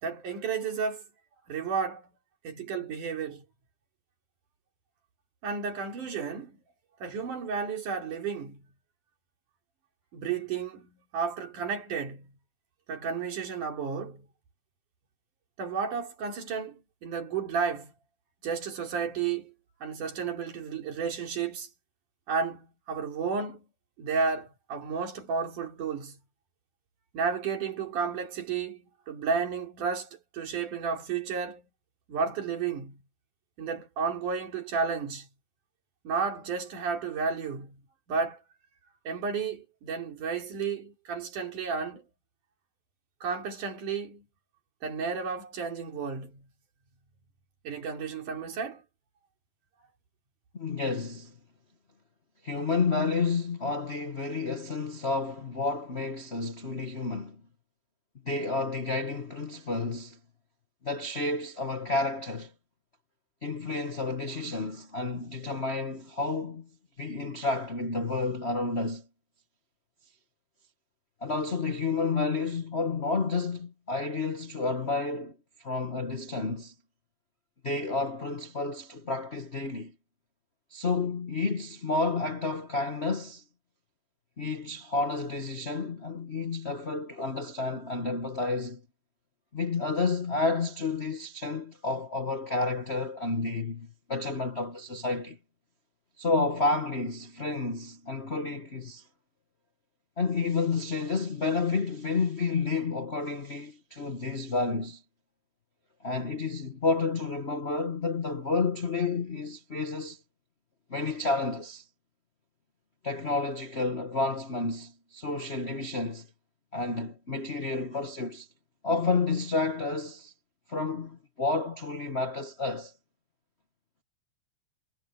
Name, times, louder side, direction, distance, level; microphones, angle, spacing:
voice 1, 0.0-1.0 1.5-2.1 2.4-3.4 5.4-6.6 7.0-8.6 10.1-12.3 12.9-14.3 15.6-17.9 18.4-19.5 19.8-21.7 22.3-23.7 24.0-26.2 27.1-31.6 32.1-33.0 33.6-35.3 36.0-37.8 38.1-38.4 39.0-42.0 43.2-44.3 44.8-46.5 47.6-48.8, right 5 dB, 80° right, 5.0 m, -32 dB
voice 2, 50.5-51.3 52.4-57.4 58.2-60.2 60.8-62.5 63.4-66.7 67.0-69.1 71.2-75.4 75.6-76.7 77.6-79.9 80.7-83.4 84.4-88.8 89.5-95.4 96.2-99.0 100.2-105.0 106.0-110.2 110.9-111.8 113.0-116.3 116.7-118.5 118.8-120.3 120.7-122.9, left 3 dB, 75° left, 0.5 m, -30 dB
omnidirectional pair, 3.6 m